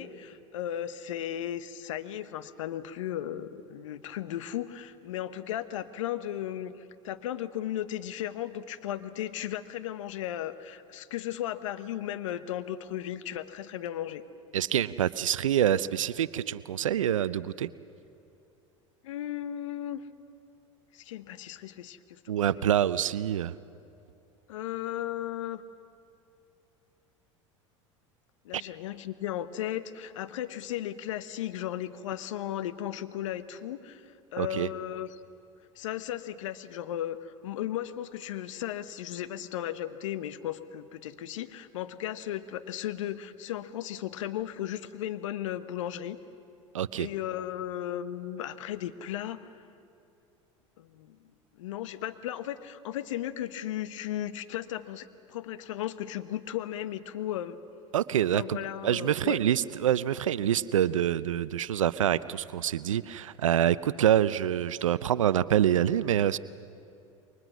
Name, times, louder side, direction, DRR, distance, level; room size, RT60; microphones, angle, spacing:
voice 1, 0.0-14.2 19.0-20.0 20.9-22.2 24.5-25.6 28.4-34.1 34.3-35.2 35.7-46.2 47.0-49.5 50.8-51.2 51.6-57.6 58.3-59.4, left 12 dB, 80° left, 12 dB, 1.0 m, -35 dB
voice 2, 14.5-17.7 22.3-23.5 28.5-28.6 34.4-34.7 46.7-47.1 57.9-66.4, right 10 dB, 90° right, 17 dB, 0.5 m, -26 dB
28.5 x 24.0 x 6.2 m, 2.7 s
hypercardioid pair, 80°, 16 cm